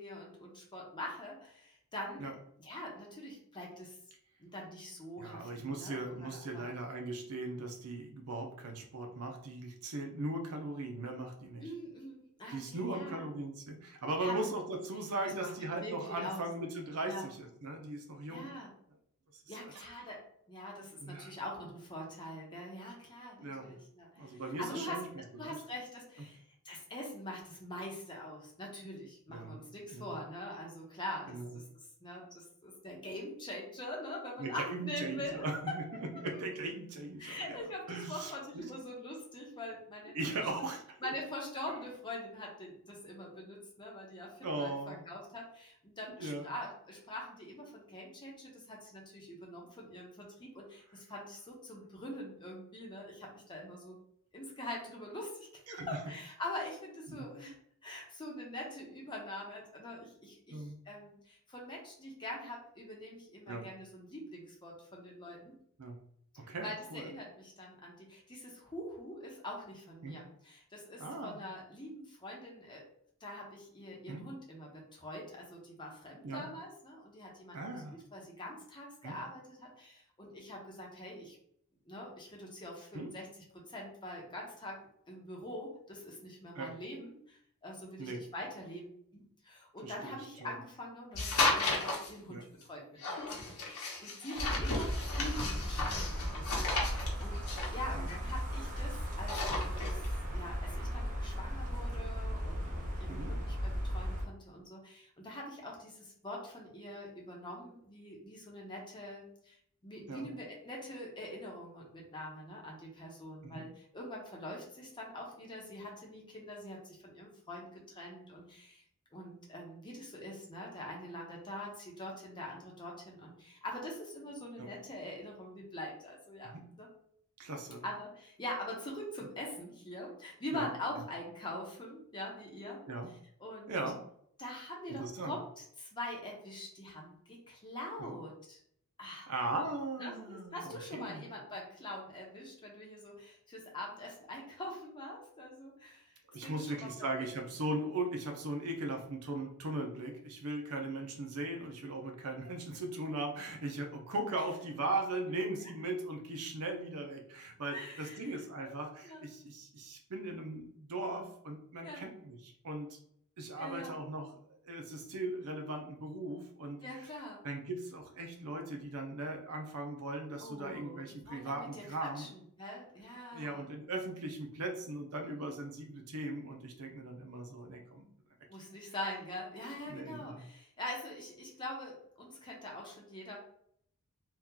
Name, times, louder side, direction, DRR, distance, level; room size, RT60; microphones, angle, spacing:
voice 1, 0.0-2.3 2.6-4.0 4.4-6.7 11.6-13.2 14.2-14.5 15.4-15.5 15.8-16.4 17.1-17.3 18.3-18.7 19.5-25.0 25.4-31.6 32.0-36.2 37.2-40.1 41.0-54.0 54.3-57.6 57.8-65.5 66.6-72.8 73.2-77.8 78.1-81.4 81.9-83.3 83.5-84.8 85.1-96.6 96.9-97.4 97.7-109.6 109.8-118.8 119.1-126.9 127.8-132.8 133.4-133.8 134.4-138.6 139.0-139.3 140.0-146.1 146.4-146.9 147.2-147.3 157.7-158.4 158.6-159.3 161.8-162.0 163.5-164.0 166.8-167.4 170.4-173.7 175.3-175.5 178.5-183.4, left 1 dB, 20° left, -1 dB, 0.9 m, -44 dB
voice 2, 5.2-11.7 12.5-18.5 19.3-19.4 21.0-21.3 23.4-23.7 24.2-25.1 25.3-25.6 29.3-29.6 29.9-30.1 31.3-31.6 34.4-35.8 36.2-37.6 37.9-38.7 40.1-41.1 44.4-45.1 46.2-46.5 55.7-56.0 57.1-57.3 60.5-60.8 63.5-63.7 65.8-66.0 66.4-67.1 70.0-70.2 71.0-71.4 74.1-74.3 76.2-76.5 77.5-78.0 79.0-79.2 82.9-83.1 86.5-86.7 88.0-88.2 89.8-90.5 92.3-92.4 94.6-94.8 97.9-98.1 103.1-103.3 110.1-110.3 113.4-113.7 124.6-124.7 126.4-126.7 127.4-127.8 130.5-130.7 132.9-133.1 133.7-134.0 134.9-135.3 138.0-138.1 139.3-141.2 146.3-163.0 163.4-164.3 164.6-167.0 167.4-172.3 173.3-178.0 179.9-180.4, right 2 dB, 75° right, 3 dB, 0.6 m, -39 dB
sound 1, 91.1-92.1 93.0-98.8 99.1-100.1, left 3 dB, 75° left, 0.9 m, -34 dB
sound 2, 94.4-104.3, equal, 35° right, 0.7 m, -36 dB
2.9 x 2.3 x 3.7 m, 0.66 s
head